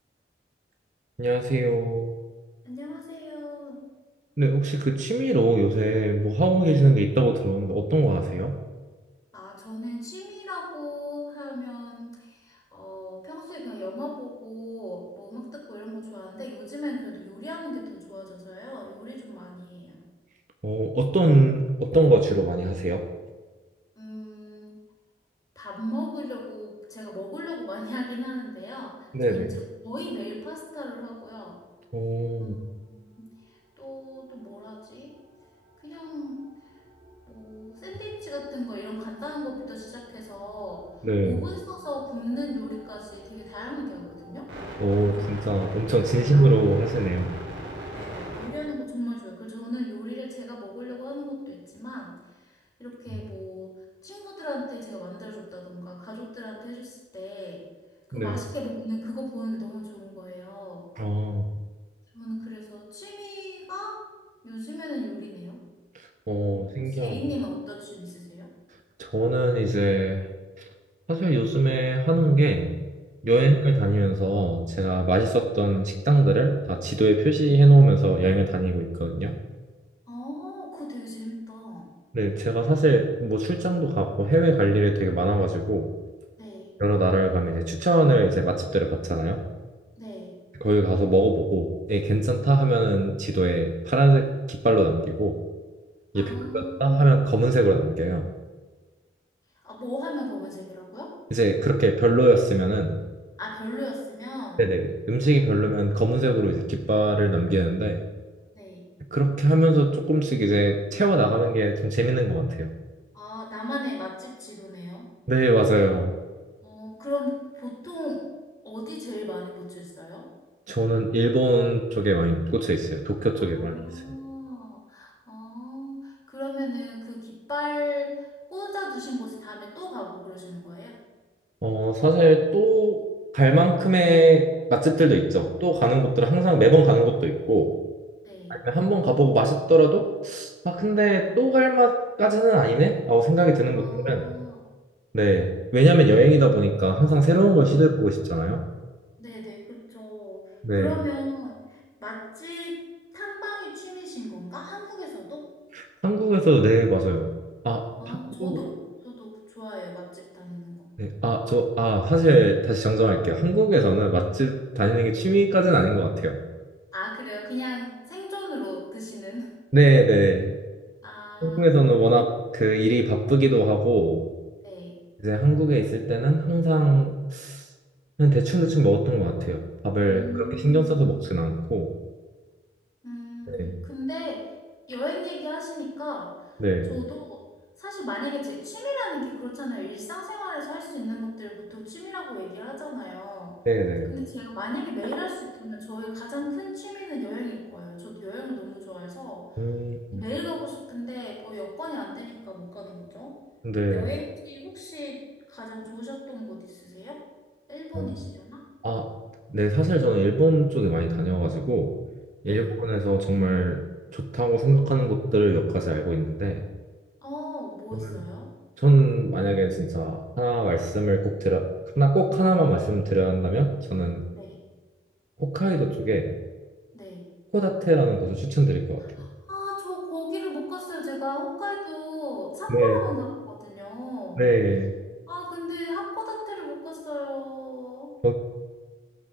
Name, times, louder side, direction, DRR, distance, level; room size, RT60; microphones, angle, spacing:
voice 1, 1.2-2.1 4.4-8.6 20.6-23.0 29.1-29.5 31.9-32.6 41.0-41.4 44.8-47.4 58.1-58.4 61.0-61.4 66.3-67.2 69.0-70.2 71.1-72.7 73.2-79.3 82.1-85.9 86.8-89.4 90.6-95.4 96.1-98.3 101.3-103.0 104.6-108.0 109.1-112.7 115.3-116.1 120.7-123.8 131.6-133.0 133.3-137.7 138.5-144.2 145.1-148.6 150.6-150.9 155.7-157.3 157.6-158.6 161.0-166.4 169.7-170.5 171.4-174.2 175.2-177.6 178.2-181.9 183.5-183.7 186.6-186.9 193.7-194.1 199.6-200.2 203.6-204.1 207.9-208.1 208.8-209.1 209.5-211.9 212.4-213.8 214.1-216.6 217.9-218.2 218.8-221.6 222.0-224.3 225.4-226.3 227.5-229.0 232.7-233.0 234.4-234.9 238.2-238.3, right 2 dB, 45° right, 6 dB, 1.0 m, -21 dB
voice 2, 2.6-3.9 9.3-20.1 24.0-24.8 25.6-31.6 32.4-33.3 33.8-35.1 35.8-36.4 37.3-40.8 41.2-44.5 45.1-45.3 46.2-46.3 47.9-52.2 52.8-53.7 54.0-57.6 58.1-60.9 62.1-64.0 64.4-65.6 66.5-68.5 73.3-73.5 80.1-81.9 86.4-86.7 90.0-90.4 96.1-97.1 99.6-101.1 103.4-104.6 105.5-105.6 108.5-108.8 113.1-115.1 116.6-118.2 118.6-120.3 123.5-131.0 138.2-138.6 143.7-144.6 149.2-150.4 150.7-152.8 153.1-155.5 158.0-158.8 159.0-160.8 166.9-169.5 171.0-171.6 174.6-175.0 180.1-181.2 183.0-183.6 183.8-184.4 184.9-187.4 187.8-193.6 194.1-199.6 200.1-203.4 203.9-205.2 205.5-207.2 207.7-208.6 212.5-212.7 217.2-218.5 224.3-224.6 226.9-227.3 229.2-234.4 235.3-238.1, left 1 dB, 20° left, -2 dB, 4.0 m, -36 dB
sound 1, 31.3-32.2 32.9-33.1 34.0-48.6, equal, 85° right, 5.2 m, -42 dB
17.5 x 6.4 x 7.8 m, 1.3 s
head